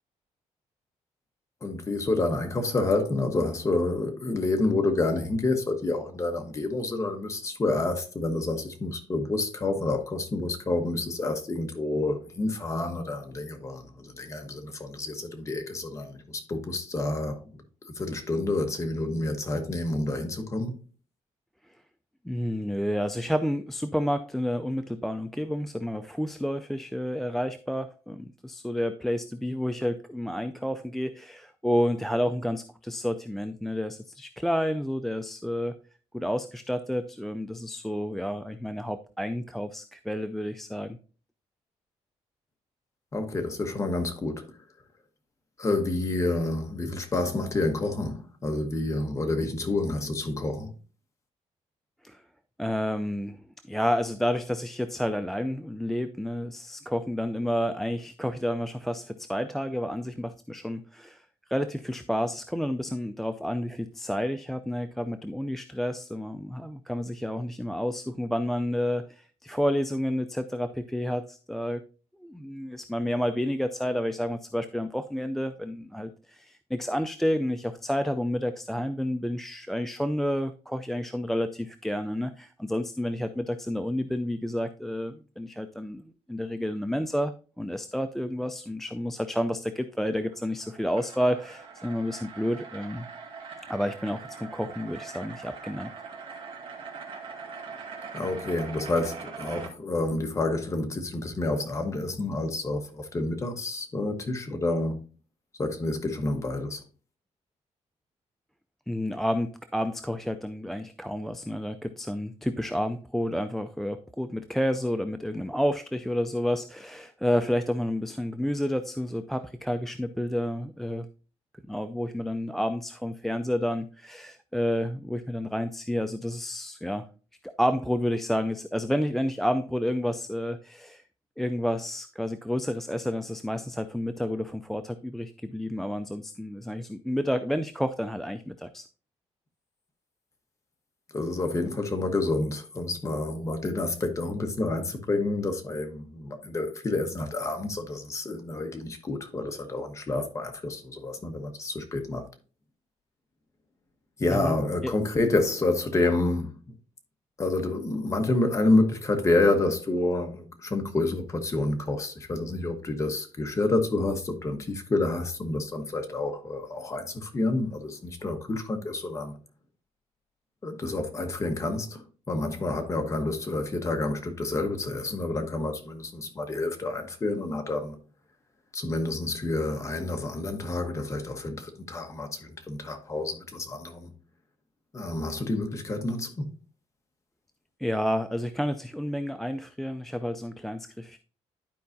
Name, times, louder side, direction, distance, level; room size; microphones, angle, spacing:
voice 1, 1.6-17.6 17.9-20.8 43.1-44.5 45.6-50.7 98.1-105.0 105.6-106.8 141.1-152.3 154.2-156.6 157.4-169.4 170.6-178.0 178.7-184.1 184.9-186.5, left 2 dB, 25° left, 1.2 m, -29 dB
voice 2, 22.2-35.8 36.1-41.0 52.0-52.2 52.6-71.8 72.2-93.1 93.7-95.9 108.9-121.1 121.7-127.1 127.4-131.0 131.4-138.9 154.3-154.5 154.8-154.9 187.8-191.2, equal, ahead, 0.3 m, -30 dB
sound 1, 90.2-99.7, right 5 dB, 45° right, 2.0 m, -42 dB
11.5 x 4.7 x 2.7 m
cardioid pair, 150°, 12 cm